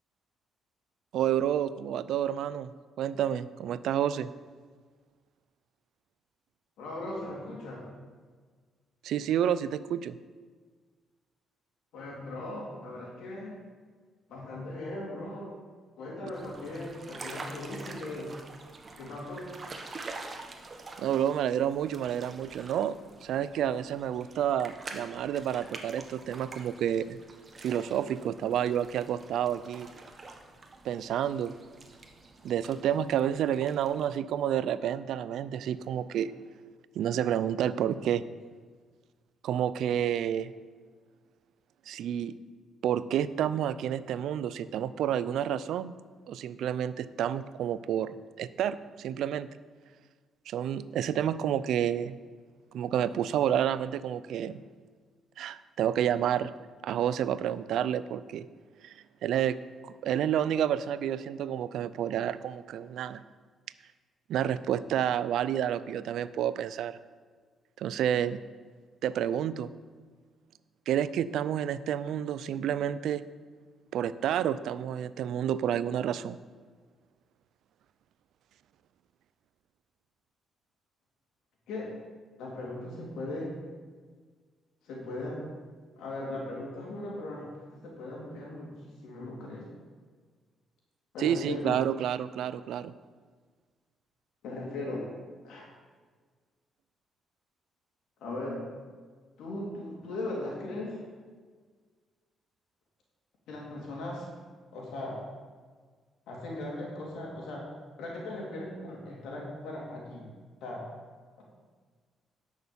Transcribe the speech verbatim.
Oye, bro, ¿cómo va todo, hermano? Cuéntame, ¿cómo estás, José? Hola, bro, ¿se me escucha? Sí, sí, bro, sí te escucho. Pues, bro, la verdad es que bastante bien, bro. Cuéntame también por qué me escribiste, qué, qué pasó. No, bro, me alegra mucho, me alegra mucho. No, sabes que a veces me gusta llamarte para tocar estos temas como que filosóficos. Estaba yo aquí acostado, aquí, pensando de esos temas que a veces se le vienen a uno así como de repente a la mente, así como que y no se pregunta el por qué. Como que si, ¿por qué estamos aquí en este mundo? Si estamos por alguna razón o simplemente estamos como por estar, simplemente. Son, ese tema es como que, como que me puso a volar a la mente, como que tengo que llamar a José para preguntarle porque él es, él es la única persona que yo siento como que me podría dar como que una, una respuesta válida a lo que yo también puedo pensar. Entonces, te pregunto, ¿crees que estamos en este mundo simplemente por estar o estamos en este mundo por alguna razón? Que la pregunta se puede, se puede, am- a ver, la pregunta es una, pero la respuesta se puede ampliar muchísimo, ¿no crees? Me Sí, sí, refiero, claro, claro, claro, claro. me refiero, a ver, ¿tú, tú, tú de verdad crees que las personas, o sea, hacen grandes cosas? O sea, ¿pero a qué te refieres con estar, ac- bueno, aquí? O sea,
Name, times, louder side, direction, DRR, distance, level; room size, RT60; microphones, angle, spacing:
voice 1, 1.1-2.7 3.0-4.3 9.0-10.2 21.0-27.2 27.6-29.9 30.8-31.5 32.4-36.3 36.9-38.2 39.4-40.5 41.9-42.3 42.8-45.9 46.3-49.5 50.5-52.2 52.7-54.6 55.4-56.5 56.8-58.5 58.8-58.9 59.2-59.5 59.8-63.2 64.3-67.0 67.8-68.4 69.0-69.7 70.9-73.2 73.9-76.4 91.2-92.9, right 10 dB, 80° right, 15 dB, 0.4 m, -29 dB
voice 2, 6.8-7.9 11.9-13.5 14.3-15.6 16.0-18.3 19.0-19.5 81.7-81.9 82.4-83.5 84.8-85.4 86.0-89.6 91.1-91.8 94.4-95.1 95.4-95.7 98.2-98.6 99.4-101.0 103.5-104.3 104.7-105.2 106.3-107.6 108.0-110.3 110.6-110.8, left 2 dB, 80° left, -3 dB, 3.4 m, -38 dB
sound 1, 16.3-34.1, right 3 dB, 35° right, 1.4 m, -47 dB
10.5 x 6.5 x 7.1 m, 1.5 s
cardioid pair, 90°, 0 cm